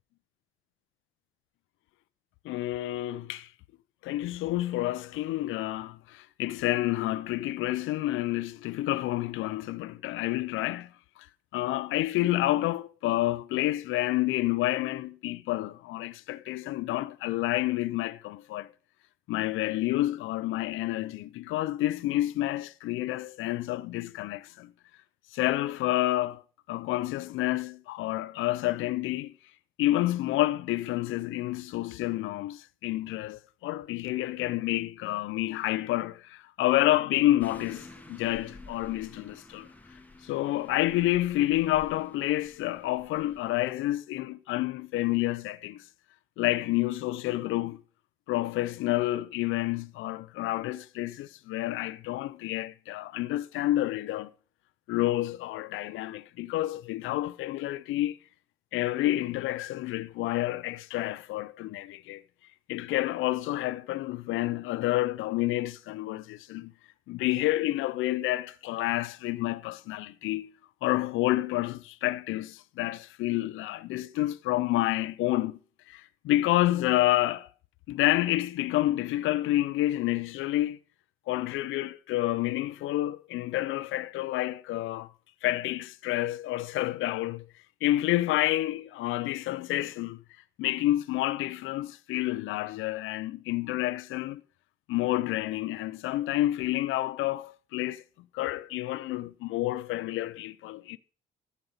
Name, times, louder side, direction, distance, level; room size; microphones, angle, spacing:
voice 1, 2.4-3.5 4.0-10.9 11.2-11.3 11.5-18.7 19.3-24.7 25.3-26.4 26.7-29.3 29.8-39.7 40.2-45.9 46.4-47.8 48.3-54.3 54.9-58.2 58.7-62.2 62.7-66.7 67.1-70.5 70.8-75.6 75.9-77.5 77.9-80.8 81.3-85.1 85.4-87.5 87.8-90.2 90.6-94.4 94.9-98.0 98.3-101.0, left 16 dB, 90° left, 0.5 m, -29 dB
sound 1, 37.4-43.7, left 2 dB, 10° left, 1.4 m, -50 dB
14.0 x 5.4 x 5.5 m
cardioid pair, 90°, 20 cm